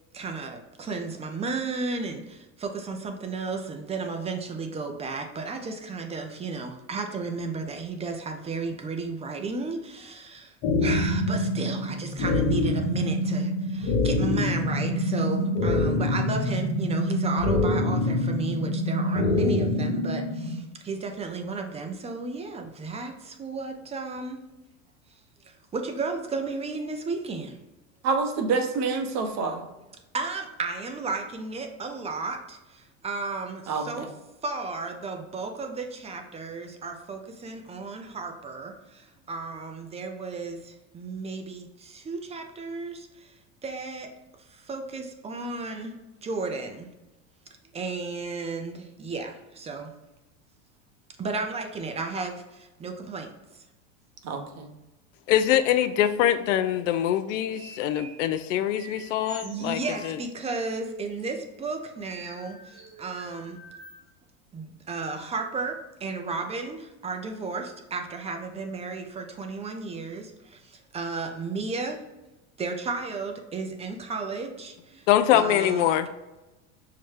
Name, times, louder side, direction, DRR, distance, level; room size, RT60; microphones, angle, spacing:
voice 1, 0.1-10.5 10.8-24.4 25.5-27.6 30.1-34.1 34.4-43.3 43.6-44.1 44.5-45.9 46.2-46.9 47.7-49.9 51.2-53.3 59.4-63.6 64.5-72.0 72.6-75.1 75.3-76.1, right 4 dB, 20° right, 4 dB, 0.4 m, -33 dB
sound 1, 10.6-20.6, left 1 dB, 40° left, 0.9 m, -25 dB
voice 2, 28.0-29.6 33.7-34.1 54.2-54.7, right 4 dB, 45° right, 5 dB, 0.8 m, -27 dB
voice 3, 55.3-59.8 60.0-60.2 75.1-76.1, left 11 dB, 80° left, 11 dB, 0.5 m, -23 dB
sound 2, 57.3-58.4 58.7-60.2 62.0-64.0, right 3 dB, 85° right, 1.3 m, -46 dB
5.6 x 2.1 x 3.2 m, 1.0 s
supercardioid pair, 115°, 37 cm